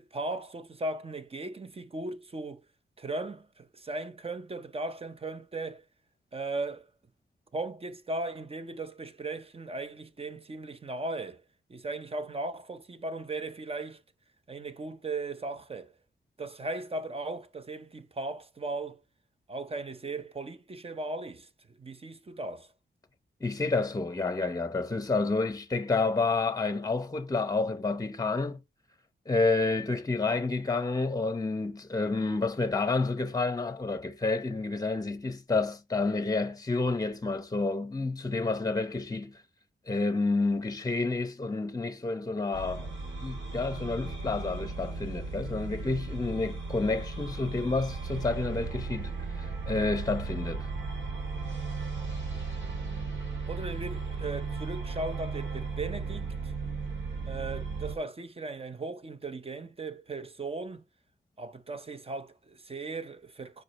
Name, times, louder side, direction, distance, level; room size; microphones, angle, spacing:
voice 1, 0.0-2.6 3.0-5.8 6.3-6.9 7.5-11.4 11.7-14.0 14.5-15.9 16.4-19.0 19.5-22.7 53.5-56.5 57.2-60.8 61.4-63.6, right 2 dB, 30° right, 0.7 m, -37 dB
voice 2, 23.4-28.6 29.3-39.4 39.9-42.9 43.2-50.7, left 3 dB, 20° left, 0.8 m, -29 dB
sound 1, 42.5-57.9, right 4 dB, 85° right, 2.2 m, -36 dB
5.1 x 4.9 x 4.1 m
wide cardioid pair, 90°, 19 cm